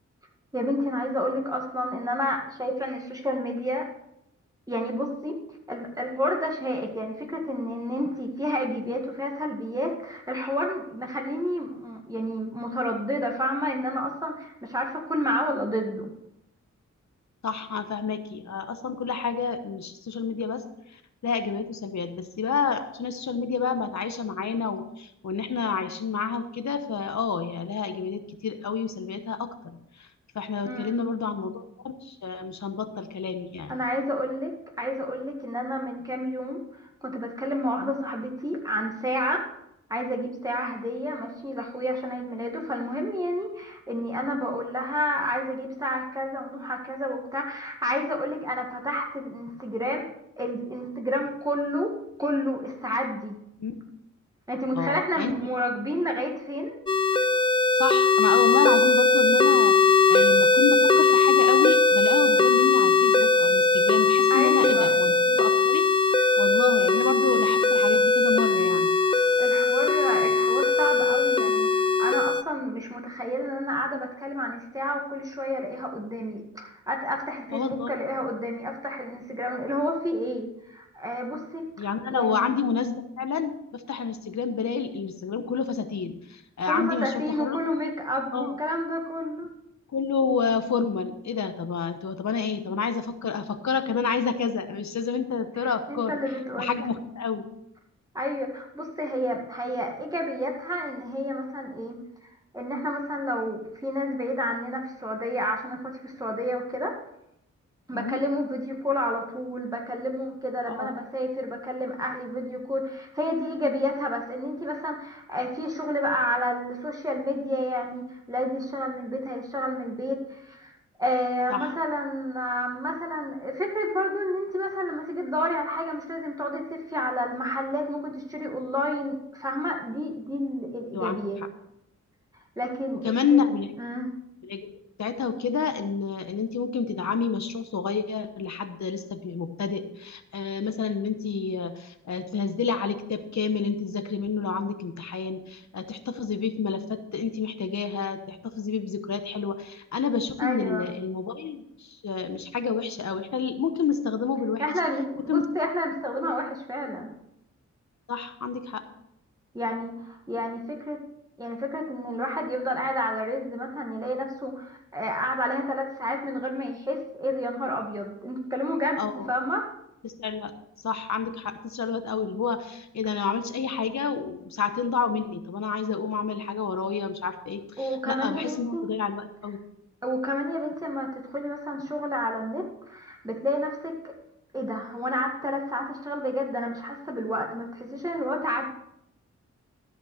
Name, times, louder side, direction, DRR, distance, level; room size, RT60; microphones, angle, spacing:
voice 1, 0.5-3.8 4.7-5.4 5.7-16.1 30.6-31.0 33.7-34.5 34.8-39.4 39.9-50.1 50.4-53.4 54.5-56.8 64.3-64.9 69.4-82.4 86.7-89.5 95.9-96.9 98.1-102.0 102.5-107.0 107.9-131.4 132.6-133.5 133.8-134.1 150.4-150.9 154.6-157.1 159.5-161.0 161.4-169.7 177.8-178.9 180.0-184.2 184.5-188.6, equal, 10° right, 1 dB, 2.0 m, -30 dB
voice 2, 17.4-20.6 21.2-30.1 30.3-33.7 37.8-37.9 53.6-53.8 54.7-55.3 57.7-65.8 66.4-68.9 77.5-77.9 81.8-87.1 87.4-87.6 88.3-88.5 89.9-96.1 96.6-97.4 107.9-108.2 110.7-110.9 121.5-121.6 130.9-131.2 133.0-133.7 134.4-154.7 155.3-155.4 158.1-158.8 169.0-169.3 170.0-170.5 170.8-179.6, left 6 dB, 70° left, 9 dB, 1.1 m, -29 dB
sound 1, 56.9-72.4, left 4 dB, 15° left, 0.5 m, -20 dB
13.0 x 5.5 x 6.5 m, 0.79 s
cardioid pair, 85°, 29 cm